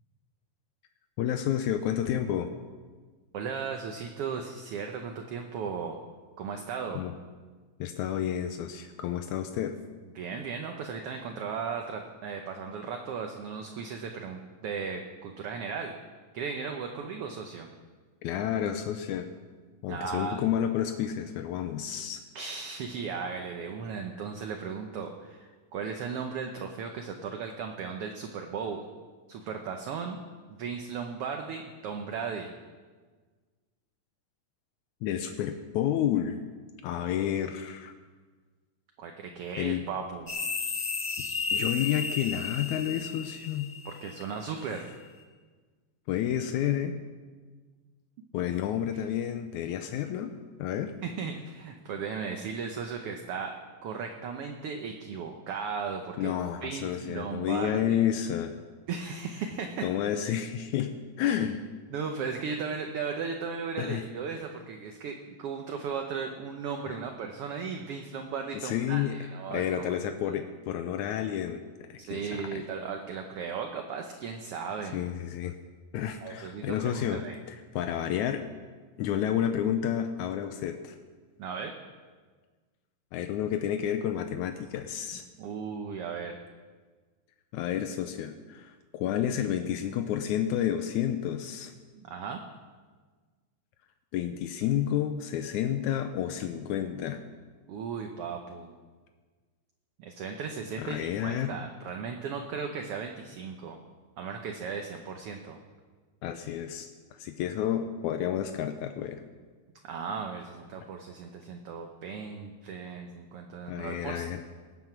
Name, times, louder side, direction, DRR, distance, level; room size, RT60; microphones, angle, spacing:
voice 1, 1.2-2.5 6.9-7.1 7.8-9.7 18.2-19.3 19.8-22.2 35.0-36.4 36.8-37.9 39.6-39.8 41.2-43.8 46.1-47.0 48.3-50.9 56.2-58.6 59.8-61.6 63.8-64.0 66.9-67.0 68.5-69.2 69.5-71.6 71.9-72.6 74.9-75.6 75.9-77.2 77.7-78.5 79.0-81.0 83.1-85.2 87.5-91.7 94.1-97.3 100.8-101.5 106.2-106.9 107.2-109.2 113.7-114.4, left 10 dB, 80° left, 7 dB, 2.0 m, -30 dB
voice 2, 3.3-6.0 6.4-7.0 10.1-15.9 16.3-17.7 19.9-20.4 22.3-28.9 29.3-30.2 30.5-32.5 39.0-40.3 43.8-44.9 51.0-56.3 56.6-58.0 58.9-59.9 61.2-61.3 61.9-70.0 70.2-70.4 72.0-75.0 76.2-77.3 81.4-81.8 85.4-86.4 91.9-92.4 97.7-98.7 100.0-103.8 104.2-105.6 109.8-114.3, right 6 dB, 70° right, 4 dB, 1.5 m, -36 dB
sound 1, 40.3-44.5, left 4 dB, 30° left, 1.4 m, -33 dB
19.5 x 7.9 x 5.8 m, 1.4 s
omnidirectional pair, 3.5 m